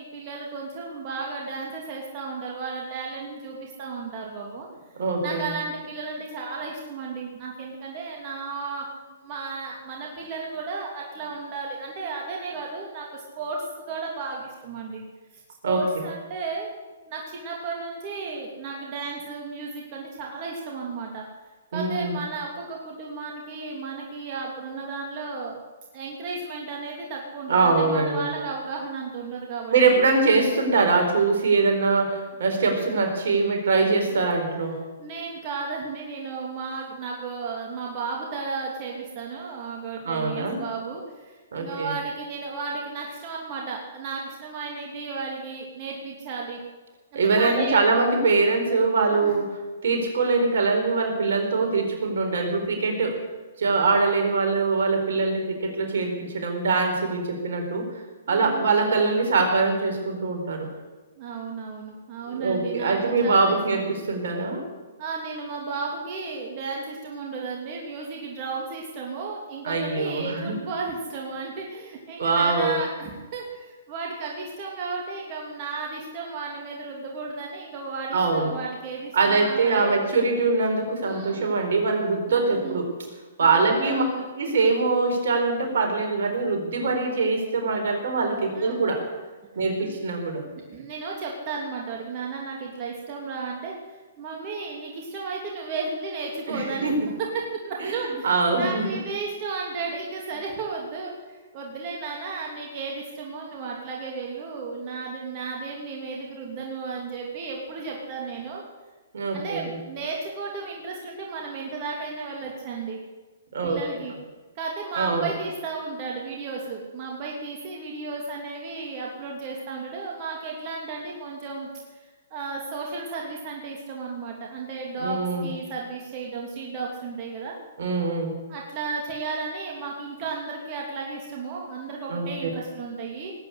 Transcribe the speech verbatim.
పిల్లలు కొంచెం బాగా డాన్సెస్ వేస్తా ఉంటారు. వాళ్ళ టాలెంట్‌ని చూపిస్తా ఉంటారు బాబు. ఓకే. నాకు అలాంటి పిల్లలంటే చాలా ఇష్టమండి. నాకెందుకంటే నా మా మన పిల్లలు కూడా అట్లా ఉండాలి. అంటే అదేనే కాదు నాకు స్పోర్ట్స్ కూడా బాగా ఇష్టమండి. Sports okay. అంటే నాకు చిన్నప్పటి నుంచి నాకు డాన్స్, మ్యూజిక్ అంటే చాలా ఇష్టమనమాట. కాకపోతే హుహు. మన ఒక్కొక్క కుటుంబానికి, మనకి అప్పుడున్న దానిలో ఎంకరేజ్‌మెంట్ అనేది తక్కువుంటది. అంటే మన అవునండి. వాళ్ళకి అవగాహన అంత ఉండదు కాబట్టి మీరెప్పుడైనా చేస్తుంటారా? చూసి ఏదన్నా ఆహ్, స్టెప్స్ నచ్చి మీరు ట్రై చేస్తారా ఇంట్లో? నేను కాదండి. నేను మా నాకు మా బాబుతో చేపిస్తాను. ఒక పది అవునా? ఇయర్స్ బాబు. ఇంక ఓకే. వాడికి నేను వాడికి నాకిష్టం అనమాట. నాకిష్టమైనది వాడికి నేర్పించాలి. అంటే ఎవరైనా వాడే చాలా మంది పేరెంట్స్ వాళ్ళు తీర్చుకోలేని కలల్ని వాళ్ళ పిల్లలతో తీర్చుకుంటుంటారు. ఇప్పుడు క్రికెట్ చ ఆడలేని వాళ్ళు వాళ్ళ పిల్లల్ని క్రికెట్‌లో చేర్పించడం, డాన్స్ మీరు చెప్పినట్టు అలా హ్మ్. వాళ్ళ కలల్ని సాకారం చేసుకుంటూ ఉంటారు. అవునవును. అవునండి. ఓకే. అయితే నాకు మీ చాలా బాబుకి ఇష్టం. నేర్పిస్తుంటారా? ఆ! నేను మా బాబుకి డాన్స్ ఇష్టముండదండి. మ్యూజిక్ డ్రమ్స్ ఇష్టము. ఇంకొకటి అయ్యో! ఫుట్‌బాల్ ఇష్టము. అంటే ఇంక నా నా వావ్! వాడికవి ఇష్టం కాబట్టి ఇంక నాదిష్టం వాడి మీద రుద్దకూడదని ఇంక వాడిష్టం. అవును. వాడికేదిష్టమో అదైతే ఆ అదే మెచ్యూరిటీ ఉన్నందుకు హ్మ్. సంతోషమండి. మనం హ్మ్. రుద్దొద్దెప్పుడు. వాళ్ళకి, అవునవును. మనకి సేము ఇష్టాలుంటే పర్లేదు గానీ, రుద్దిబడి చేయిస్తే మ గనుక వాళ్ళకెక్కదు కూడా. హ్మ్. నేర్పించినా గూడా. నేను చెప్తా అనమాట వాడికి, నాన్న నాకిట్లా ఇష్టం రా అంటే, మమ్మీ నీకిష్టమైతే నువ్వెళ్లి నేర్చుకో. నన్ను నన్ను నాకు అవును. ఇదే ఇష్టం అంటాడు. ఇంక సరే వద్దు, వద్దులే నాన్న నీకేదిష్టమో నువ్వు అట్లాగే వెళ్ళు. నాది నాదేం నీ మీదకి రుద్దను అని చెప్పి ఎప్పుడు చెప్తాను నేను. అంటే ఓకే. నేర్చుకోవటం ఇంట్రెస్ట్ ఉంటే మనం ఎంత దాకైనా వెళ్ళొచ్చండి ఓకే. పిల్లలకి. కాతే మా అవును. అబ్బాయి తీస్తా ఉంటాడు వీడియోస్. మా అబ్బాయి తీసి వీడియోస్ అనేవి అప్‌లోడ్ చేస్తా ఉంటాడు. మాకెట్లా అంటే కొంచెం ఆహ్, సోషల్ సర్వీస్ అంటే ఇష్టమనమాట. అంటే హ్మ్. డాగ్స్‌కి సర్వీస్ చేయడం, స్ట్రీట్ డాగ్స్ ఉంటాయి గదా! హ్మ్. హ్మ్. అట్లా చేయాలని మాకు ఇంట్లో అందరికీ అట్లాగే ఇష్టము. అందరికి ఒకటే ఓకే. ఇంట్రెస్ట్‌లుంటాయి.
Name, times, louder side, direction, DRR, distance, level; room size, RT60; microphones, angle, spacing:
voice 1, 0.0-4.7 5.2-8.9 9.2-15.0 15.6-16.7 17.1-21.2 21.7-25.6 25.9-30.0 35.0-46.6 47.1-47.9 49.1-49.3 58.3-58.7 61.2-63.8 65.0-80.0 81.0-81.5 82.3-82.8 83.4-84.2 88.5-88.8 89.8-90.0 90.7-93.8 94.2-108.6 109.3-113.0 113.6-114.1 114.5-122.0 122.3-127.6 128.5-133.3, right 4 dB, 40° right, -1 dB, 2.9 m, -34 dB
voice 2, 4.9-5.5 15.6-16.1 21.7-22.2 27.5-28.2 29.7-34.8 40.0-40.6 41.5-41.9 47.1-49.6 49.8-53.2 53.6-57.9 58.3-60.7 62.3-64.6 69.6-70.5 72.2-72.8 78.1-78.5 79.1-82.9 83.4-84.0 84.4-89.0 89.6-90.4 96.5-96.9 97.8-98.9 109.1-109.8 113.5-113.8 114.9-115.3 125.0-125.5 127.8-128.3 132.1-132.5, right 3 dB, 65° right, 3 dB, 4.4 m, -23 dB
19.0 x 9.1 x 8.2 m, 1.3 s
hypercardioid pair, 130°, 0 cm